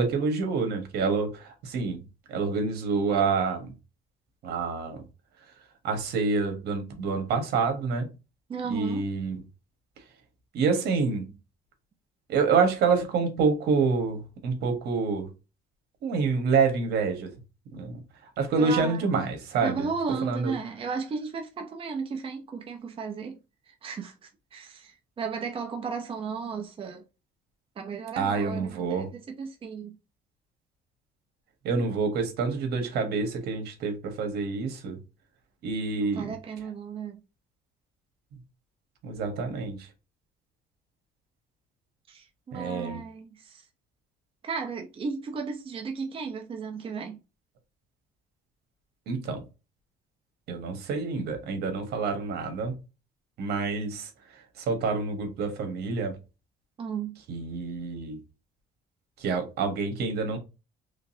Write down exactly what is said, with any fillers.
que elogiou, né? Porque ela, assim, ela organizou a, a, a ceia do ano, do ano passado, né? Aham. E, e assim, eu, eu acho que ela ficou um pouco, um pouco com um leve inveja, né? Ela ficou elogiando Ah, demais, tava sabe? Ficou rolando, falando, né? Eu acho que a gente vai ficar também ano que vem com quem for fazer. Vai bater aquela comparação, nossa, tá melhor ah, eu não agora. Deve vou, ter sido assim. eu não vou com esse tanto de dor de cabeça que a gente teve pra fazer isso. Não vale E a pena não, né? exatamente. É, Mas, cara, e ficou decidido que quem vai fazer ano que vem? então, eu não sei ainda, ainda não falaram nada, mas soltaram no grupo da família Hum. que que al- alguém que ainda não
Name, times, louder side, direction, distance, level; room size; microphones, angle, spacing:
voice 1, 0.0-2.0 2.3-3.7 4.4-5.0 5.8-8.1 8.7-9.4 10.5-11.3 12.3-15.3 16.0-17.3 17.7-18.0 18.4-19.9 20.2-20.5 28.2-29.1 31.6-35.0 35.6-36.3 39.0-39.9 42.5-43.0 49.1-49.4 50.5-52.8 53.4-54.1 54.6-56.2 57.3-58.2 59.2-60.4, right 4 dB, 75° right, 1.4 m, -27 dB
voice 2, 8.5-9.1 18.6-19.1 19.6-23.4 23.7-27.0 27.8-30.0 36.0-37.2 42.1-43.7 44.4-47.2 56.8-57.2, right 5 dB, 30° right, 0.7 m, -35 dB
3.8 x 3.3 x 2.7 m
cardioid pair, 110°, 17 cm